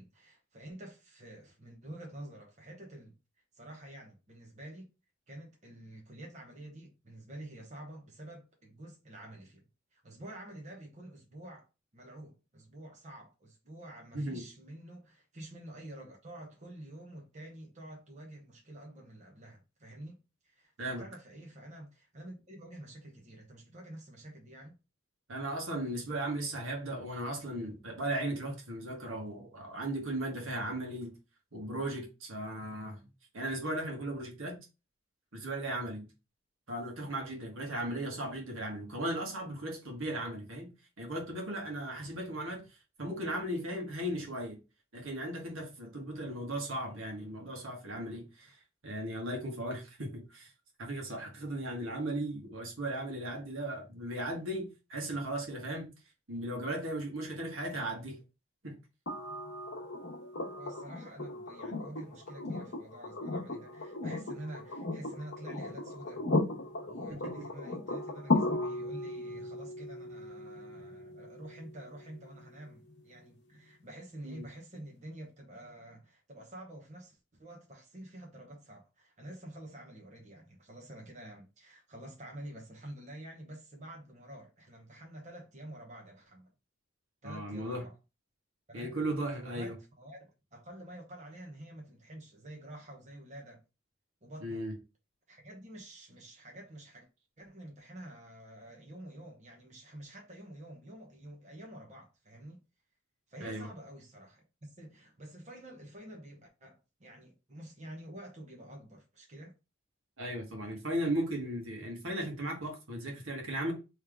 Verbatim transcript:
فانت في من وجهة نظرك في حتة ال- صراحة يعني بالنسبة لي كانت الكليات العملية دي بالنسبة لي هي صعبة بسبب الجزء العملي فيهم. الاسبوع العملي ده بيكون اسبوع ملعوب، اسبوع صعب، اسبوع ما مهم. فيش منه فيش منه اي رجع، تقعد كل يوم والتاني تقعد تواجه مشكلة اكبر من اللي قبلها، فاهمني؟ فبتاع ده فاهمك. فايه فانا انا بالنسبة لي بواجه مشاكل كتير. انت مش بتواجه نفس المشاكل دي يعني؟ انا اصلا الاسبوع العام لسه هيبدا، وانا اصلا طالع عيني دلوقتي في المذاكره، و- وعندي كل ماده فيها عملي وبروجكت. آه يعني الاسبوع ده كان كله بروجكتات، والاسبوع الجاي عملي. فانا متفق معاك جدا، الكليات العمليه صعبه جدا في العمل، وكمان الاصعب الكليات الطبيه العملي، فاهم؟ يعني الكليات الطبيه كلها انا حاسبات ومعلومات، فممكن عملي فاهم هين شويه، لكن عندك انت في طب بيطري الموضوع صعب، يعني الموضوع صعب في العملي. يعني الله يكون في عونك. حقيقة صح، حقيقة يعني العملي واسبوع العمل اللي يعدي ده بيعدي، حس ان خلاص كده فاهم، لو قابلتني مش- مشكله تانية في حياتي هعديها. هو الصراحة أنا ب... يعني بواجه مشكلة كبيرة في موضوع الأسبوع العملي ده. بحس إن أنا بحس إن أنا طلع لي هالات سوداء، وابتديت إن أنا إيه ابتديت إن أنا جسمي بيقول لي خلاص كده إن أنا روح أنت روح أنت وأنا هنام يعني. بحس إن إيه مم. بحس إن الدنيا بتبقى بتبقى صعبة، وفي نفس الوقت تحصيل فيها الدرجات صعبة. أنا لسه مخلص عملي أوريدي يعني، خلاص أنا كده خلصت عملي بس الحمد لله يعني، بس بعد مرار إحنا امتحنا ثلاث أيام ورا بعض يا محمد، اه ثلاث أيام ورا الموضوع بعض. يعني تمام. كله في ضاغط، مواد ايوه. في مواد اقل ما يقال عليها ان هي ما تمتحنش، زي جراحه وزي ولاده وبطنه. امم. الحاجات دي مش مش حاجات مش حاجات نمتحنها يوم ويوم يعني، مش مش حتى يوم ويوم يوم, يوم ايام ورا بعض، فاهمني؟ فهي ايوه. صعبه قوي الصراحه. بس ال- بس الفاينل الفاينل بيبقى يعني مس يعني وقته بيبقى اكبر، مش كده؟ ايوه طبعا الفاينل ممكن ت- يعني الفاينل انت معاك وقت وتذاكر تعمل كل عمل.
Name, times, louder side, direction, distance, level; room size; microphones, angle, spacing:
voice 1, 0.0-3.2 3.5-4.9 5.3-9.6 9.9-11.7 11.9-20.2 20.4-24.7 60.6-66.3 66.9-86.5 87.2-87.9 88.7-89.0 89.3-93.6 94.2-94.6 95.3-97.1 97.4-102.6 103.3-109.5, right 1 dB, 35° right, 0.9 m, -49 dB
voice 2, 14.1-14.5 20.8-21.1 25.3-31.1 31.5-33.0 33.3-34.6 35.3-36.1 36.7-40.7 41.0-42.6 43.0-44.6 44.9-48.6 48.8-50.5 50.8-55.9 56.3-58.2 58.6-58.8 67.1-67.5 74.2-74.5 87.2-87.8 88.7-89.7 94.4-94.7 103.4-103.7 110.2-113.7, right 1 dB, 75° right, 1.4 m, -36 dB
sound 1, 59.1-73.0 74.7-74.8, left 2 dB, 60° left, 1.0 m, -36 dB
3.5 x 3.1 x 3.5 m
head